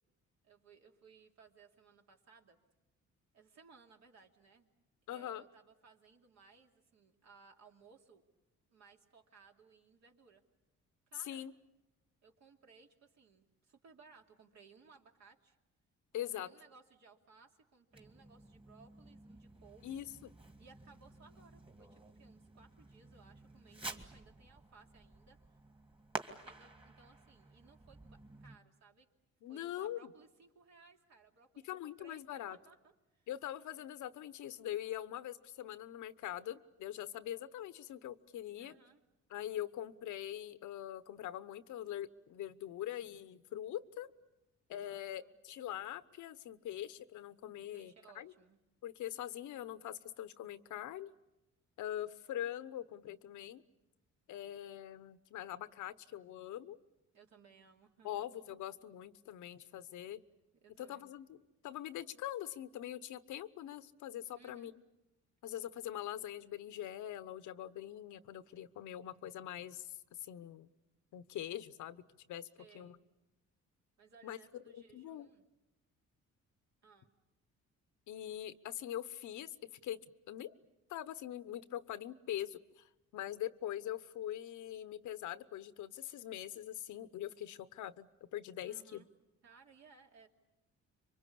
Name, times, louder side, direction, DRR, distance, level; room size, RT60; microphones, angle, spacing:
voice 1, 0.4-2.6 3.3-4.7 5.1-8.2 8.7-10.4 11.1-11.5 12.2-15.6 16.1-20.0 20.6-25.4 26.3-29.1 29.5-33.3 38.6-39.0 44.8-45.4 47.7-48.6 57.1-58.6 60.6-61.1 64.3-64.7 72.6-73.1 74.0-75.5 76.8-77.1 88.7-89.1 89.4-90.3, right 5 dB, 65° right, 2 dB, 2.8 m, -62 dB
voice 2, 5.1-5.4 11.3-11.5 16.1-16.5 19.8-20.3 29.4-30.0 31.6-32.6 33.3-38.8 39.3-44.1 44.7-48.3 48.8-51.1 51.8-53.6 54.3-56.8 58.0-60.2 60.8-64.7 65.4-70.7 71.1-72.0 72.3-72.5 72.7-73.0 74.2-75.3 78.1-79.5 79.8-80.0 80.3-80.5 80.9-89.0, left 12 dB, 80° left, 14 dB, 1.0 m, -43 dB
Fireworks, 17.9-28.6, right 2 dB, 20° right, 2.1 m, -51 dB
26.5 x 24.0 x 8.5 m, 1.0 s
cardioid pair, 90°, 30 cm